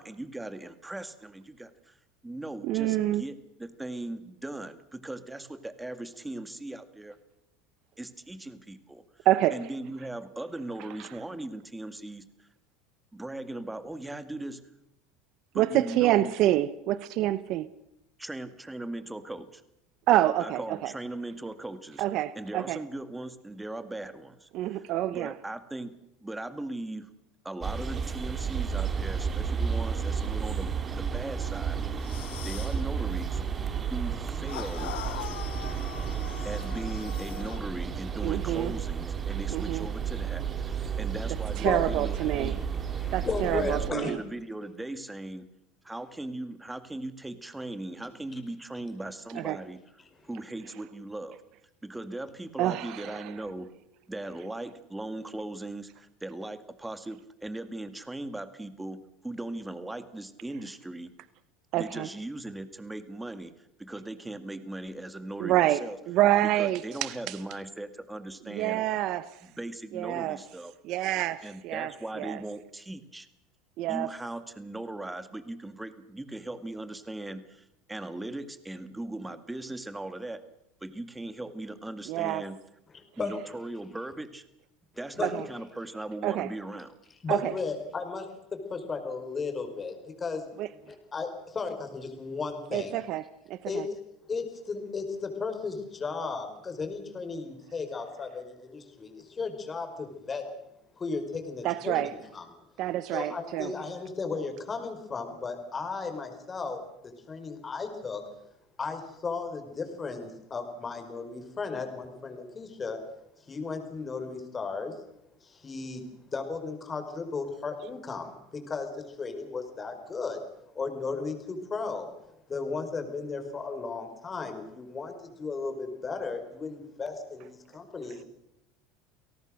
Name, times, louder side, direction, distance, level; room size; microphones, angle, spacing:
voice 1, 0.0-2.0 2.2-7.2 8.0-12.5 13.1-14.6 15.5-16.4 18.2-19.6 20.4-22.1 22.4-25.9 26.2-27.1 27.4-33.4 33.9-34.9 36.4-42.6 43.5-45.5 45.8-49.8 50.3-51.4 51.8-53.7 54.1-61.1 61.8-63.5 63.8-66.0 66.4-68.8 69.4-70.7 71.4-73.3 73.9-80.4 80.8-82.6 83.2-84.4 85.0-86.9, right 2 dB, 10° right, 2.1 m, -39 dB
voice 2, 2.6-3.2 9.2-9.6 15.5-17.7 20.1-20.9 22.0-22.8 24.5-25.3 38.2-38.7 39.5-39.9 41.6-42.5 43.1-44.2 49.4-49.6 52.6-53.3 61.7-62.1 65.4-67.4 68.5-69.3 69.9-70.4 70.8-71.9 72.2-72.4 73.8-74.1 82.1-82.4 85.2-85.4 86.2-86.5 87.3-87.5 90.6-90.7 92.7-93.2 93.5-93.9 101.6-102.1 102.8-103.7, right 14 dB, 55° right, 0.9 m, -27 dB
sound 1, 27.6-43.9, right 7 dB, 30° right, 2.3 m, -32 dB
sound 2, 32.0-32.8 34.5-37.6, left 17 dB, 80° left, 0.8 m, -41 dB
voice 3, 43.0-44.1 83.2-83.3 85.2-85.3 87.2-88.2 88.7-90.4 90.8-92.9 93.6-93.9 94.3-100.4 101.0-102.5 103.1-106.8 107.3-108.2 108.8-113.0 113.5-114.9 115.4-116.0 116.3-120.4 120.7-122.1 122.5-128.2, left 4 dB, 25° left, 5.1 m, -35 dB
29.5 x 18.0 x 6.6 m
supercardioid pair, 115°, 0 cm